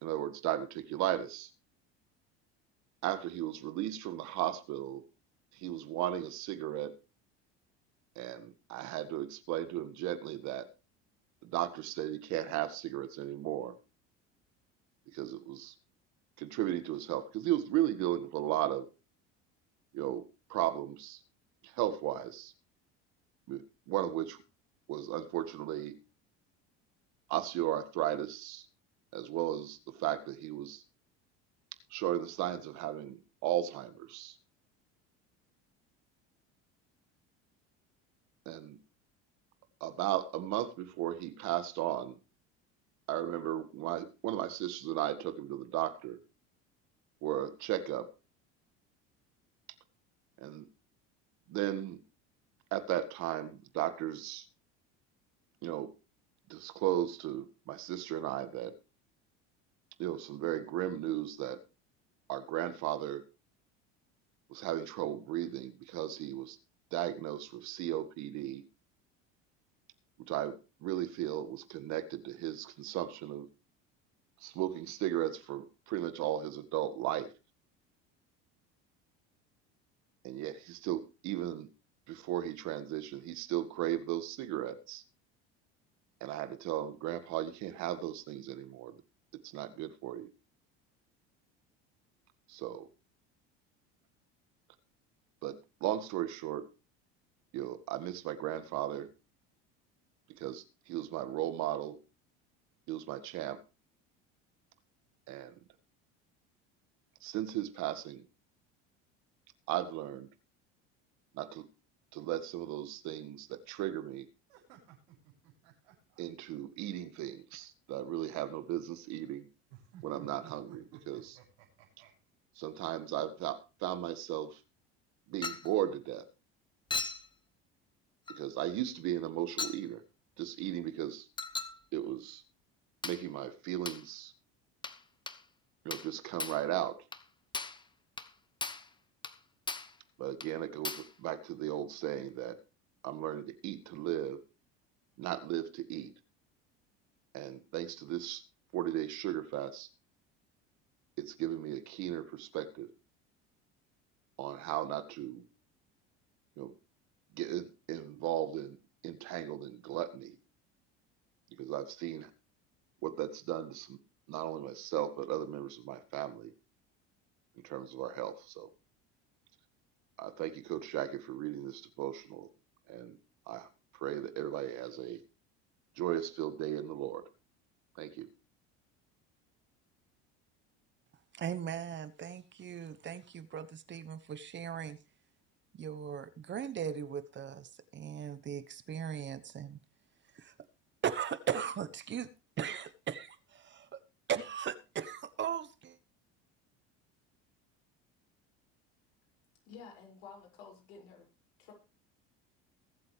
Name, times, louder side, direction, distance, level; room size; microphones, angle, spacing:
voice 1, 0.0-1.5 3.0-5.0 5.5-6.9 8.2-10.7 11.4-13.8 15.1-15.7 16.4-18.9 19.9-21.2 21.6-22.5 23.5-24.4 24.9-26.0 27.3-28.6 29.1-30.8 31.9-34.4 38.5-38.8 39.8-42.2 43.1-46.2 47.2-48.1 50.4-50.7 51.5-52.0 52.7-54.5 55.6-55.9 56.5-58.7 60.0-61.6 62.3-63.2 64.5-66.6 66.9-68.6 70.2-73.5 74.4-77.3 80.2-81.7 82.1-85.0 86.2-89.0 89.3-90.3 92.5-92.9 95.4-96.7 97.5-99.1 100.3-102.0 102.9-103.6 105.3-105.5 107.2-108.3 109.7-110.3 111.3-111.7 112.1-114.3 116.2-119.5 120.0-121.4 122.6-124.6 125.3-126.2 128.3-130.0 130.4-131.3 131.9-132.4 133.0-134.3 135.9-137.0 140.2-142.6 143.0-144.4 145.2-146.1 147.3-148.4 148.7-149.9 151.2-152.9 154.4-155.5 156.6-156.7 157.3-158.8 159.0-160.4 161.6-162.3 163.0-164.0 164.3-166.5 167.6-168.7 170.2-172.5 172.9-173.2 173.5-173.7 173.9-175.2 176.0-177.2 178.0-178.3, right 13 dB, 65° right, 1.9 m, -36 dB
sound 1, 114.5-116.7 119.7-122.1, right 10 dB, 85° right, 6.7 m, -56 dB
Chink clink, 125.4-125.7 126.9-127.3 128.3-128.4 129.6-129.8 131.4-131.8 133.0-133.3 133.9-134.1 134.8-135.0 135.3-135.4 135.9-136.1 136.4-136.6 137.1-137.2 137.5-137.8 138.2-138.3 138.6-138.9 139.2-139.4 139.7-140.0 140.4-140.5 140.8-141.1, left 3 dB, 15° left, 1.1 m, -38 dB
voice 2, 181.3-185.0 185.7-189.8 190.3-190.5 191.0-192.3 192.6-194.0 194.3-196.0, right 8 dB, 35° right, 1.1 m, -38 dB
voice 3, 199.6-201.3 201.6-201.7, left 5 dB, 75° left, 6.1 m, -51 dB
22.5 x 8.1 x 3.3 m
supercardioid pair, 100°, 31 cm